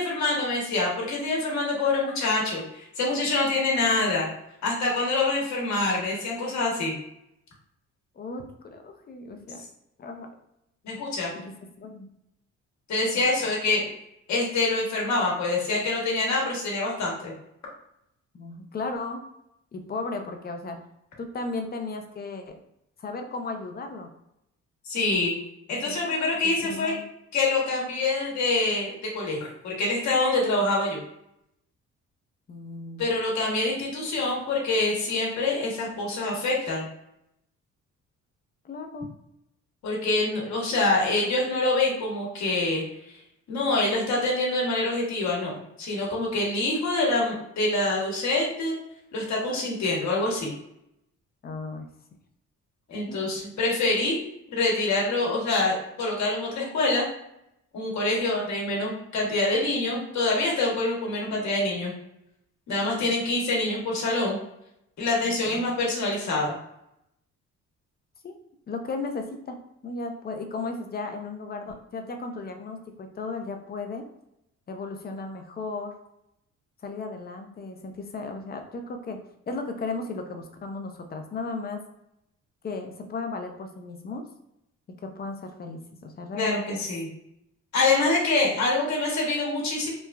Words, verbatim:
enfermando, me decía, ¿por qué estoy enfermando, pobre muchacho? Ese muchacho no tiene nada. ¿Hasta cuándo lo van a enfermar? Me decían cosas así. Oh, qué coraje. O sea, ajá. ¿Me escuchan? Te decía eso, de que este lo enfermaban, pues decían que no tenía nada, pero sí tenía bastante. Claro, y pobre, porque, o sea, tú también tenías que saber cómo ayudarlo. Sí, entonces lo primero que hice fue que lo cambié de, de colegio, porque él estaba donde trabajaba yo. Mm, Pero lo cambié de institución porque siempre esas cosas afectan. claro. Porque, o sea, ellos no lo ven como que, no, él lo está atendiendo de manera objetiva, no, sino como que el hijo de la, de la docente lo está consintiendo, algo así. Ay, sí. Entonces preferí retirarlo, o sea, colocarlo en otra escuela, un colegio donde hay menos cantidad de niños, todavía está un colegio con menos cantidad de niños, nada más tienen quince niños por salón, y la atención es más personalizada. Sí, lo que él necesita, ¿no? Ya puede, y como dices, ya en un lugar, do- ya, ya con tu diagnóstico y todo, él ya puede evolucionar mejor, salir adelante, sentirse, o sea, yo creo que es lo que queremos y lo que buscamos nosotras, nada más que se puedan valer por sí mismos y que puedan ser felices, o sea, Claro que realmente, sí. Además de que algo que me ha servido muchísimo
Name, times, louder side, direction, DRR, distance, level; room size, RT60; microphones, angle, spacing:
voice 1, 0.0-4.3 4.6-6.9 10.8-11.3 12.9-13.8 14.3-17.3 24.8-25.3 25.7-26.9 27.3-31.0 33.0-36.8 39.8-42.8 43.5-48.7 49.1-50.5 52.9-54.2 54.5-57.0 57.7-61.9 62.7-64.4 65.0-66.5 86.3-87.1 87.7-89.9, left 2 dB, 65° left, -2 dB, 1.1 m, -25 dB
voice 2, 8.2-9.6 10.0-10.3 11.3-12.1 18.3-19.2 19.7-20.8 21.2-22.6 23.0-24.1 25.9-26.4 26.7-27.0 32.5-33.1 38.6-39.1 51.4-51.9 53.1-53.2 61.3-61.4 63.0-63.1 65.2-65.7 68.2-68.3 68.7-69.6 69.8-74.0 74.7-75.9 76.8-79.2 79.5-81.8 82.6-84.2 85.0-86.8 88.5-88.6, left 3 dB, 30° left, 5 dB, 0.5 m, -35 dB
3.1 x 2.3 x 2.2 m, 0.82 s
cardioid pair, 90°, 30 cm